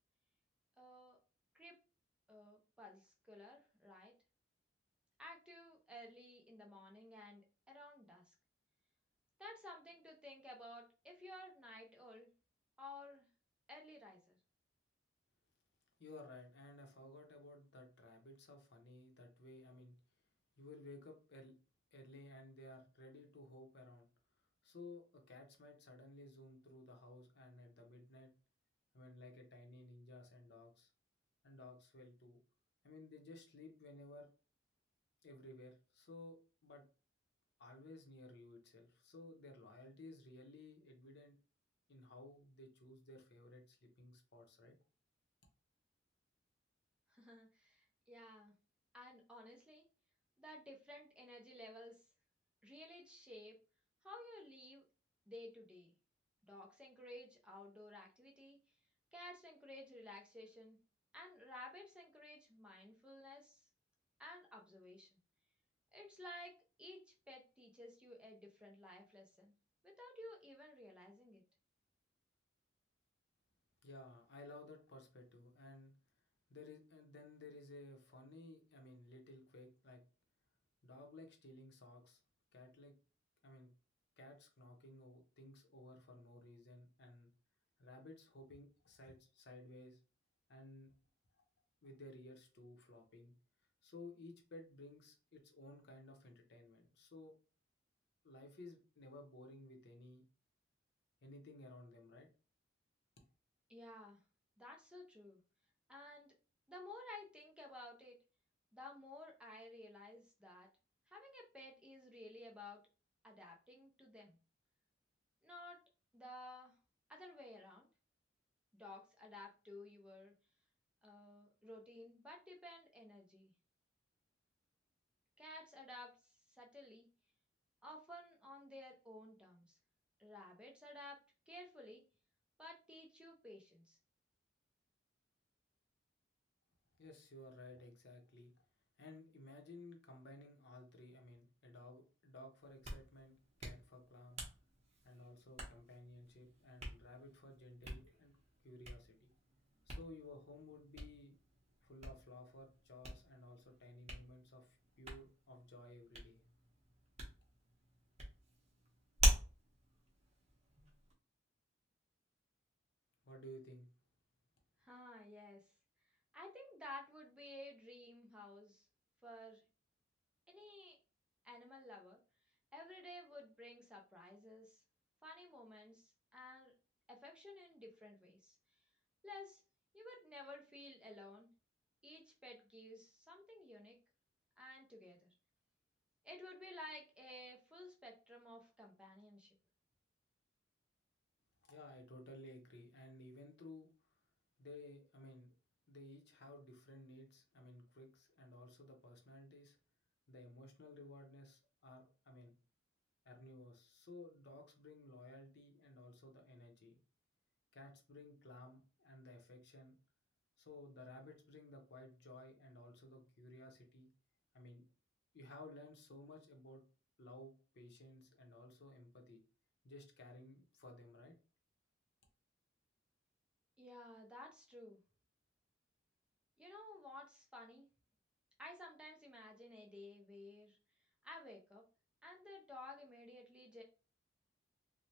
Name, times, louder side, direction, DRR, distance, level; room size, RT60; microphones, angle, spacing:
voice 1, 0.8-1.2 1.5-1.8 2.3-4.1 5.2-8.3 9.4-12.3 12.8-13.3 13.7-14.4 47.1-48.5 48.9-49.8 50.4-52.0 52.6-53.6 54.0-54.8 55.3-55.9 56.5-58.6 59.1-60.8 61.1-63.6 64.2-65.2 65.9-69.5 69.8-71.4 103.7-104.2 104.6-105.4 105.9-106.3 106.7-108.2 108.7-110.7 111.1-112.8 113.2-114.4 115.4-115.8 116.1-116.8 117.1-117.9 118.7-120.3 121.0-123.5 125.4-127.1 127.8-129.8 130.2-132.0 132.6-134.0 164.8-165.7 166.3-168.9 169.2-169.6 170.5-171.0 171.4-172.2 172.7-174.8 175.2-176.7 177.1-178.6 179.2-179.6 179.9-181.5 182.0-184.0 184.6-185.3 186.2-189.5 223.8-225.0 226.6-227.9 228.6-230.8 231.2-231.8 232.2-233.8, left 1 dB, 5° right, 0 dB, 0.4 m, -55 dB
voice 2, 16.0-20.0 20.6-21.5 21.9-24.1 24.6-28.3 28.9-30.9 31.4-32.4 32.8-34.3 35.2-36.9 37.6-41.4 41.9-44.8 73.8-76.0 76.5-80.0 80.8-82.2 82.5-83.0 83.4-83.7 84.2-87.3 87.8-90.0 90.5-90.9 91.3-91.4 91.8-93.3 93.8-97.3 98.2-100.3 101.2-102.3 137.0-138.5 139.0-144.4 145.0-148.3 148.6-149.3 149.9-151.3 151.8-156.4 163.2-163.9 191.6-193.9 194.6-195.5 195.9-199.8 200.3-202.6 203.2-207.0 207.7-210.0 210.6-214.1 214.5-214.8 215.3-216.8 217.2-219.4 219.8-221.3, left 2 dB, 60° left, 4 dB, 0.7 m, -56 dB
Hands, 142.6-161.1, right 1 dB, 35° right, 0.7 m, -45 dB
3.1 x 2.1 x 2.7 m, 0.35 s
head